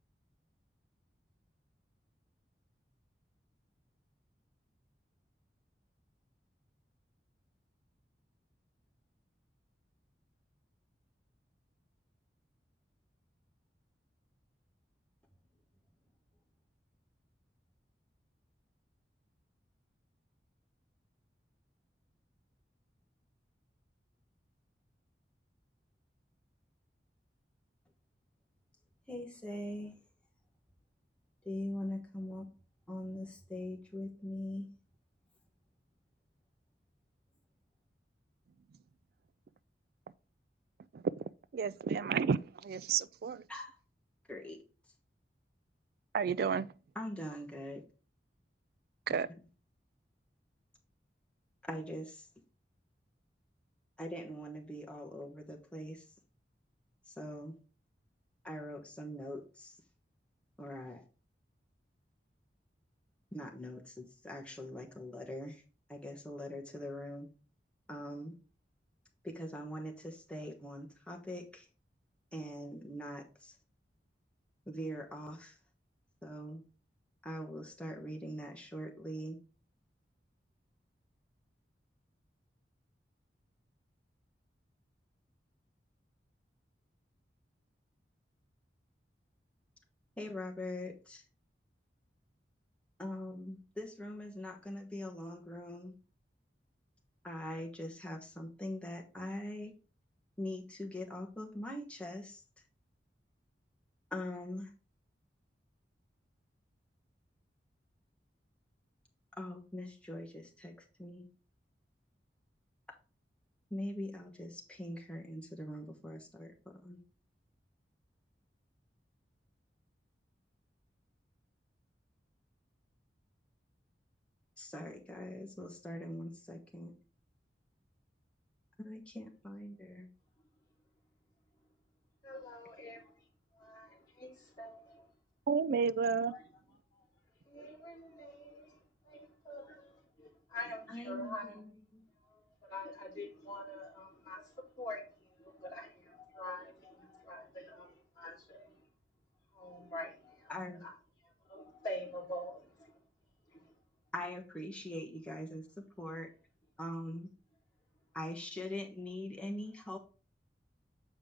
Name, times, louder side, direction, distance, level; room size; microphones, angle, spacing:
voice 1, 29.1-30.0 31.4-32.5 32.9-34.7 43.5-43.7 44.3-44.6 46.9-47.8 51.7-52.3 54.0-56.0 57.1-57.6 58.4-59.8 60.6-61.0 63.3-65.6 65.9-67.3 67.9-68.4 69.2-71.7 72.3-73.6 74.7-75.6 76.2-76.6 77.2-79.4 90.2-91.2 93.0-95.9 97.2-99.7 100.4-102.4 104.1-104.7 109.4-110.7 111.0-111.3 113.7-117.0 124.6-126.9 128.8-130.1 140.9-142.1 150.5-150.8 154.1-155.7 156.0-156.3 156.8-157.3 158.1-160.0, left 1 dB, 5° left, 1.3 m, -42 dB
voice 2, 40.9-43.4 46.1-46.7 49.1-49.3 135.5-136.3, right 6 dB, 55° right, 0.3 m, -32 dB
voice 3, 132.2-133.1 133.6-135.1 136.3-136.4 136.9-137.0 137.4-141.6 142.2-145.0 145.4-148.8 149.5-150.5 150.8-150.9 151.5-153.0 153.5-153.7, left 1 dB, 20° left, 3.2 m, -46 dB
7.2 x 5.0 x 3.7 m
head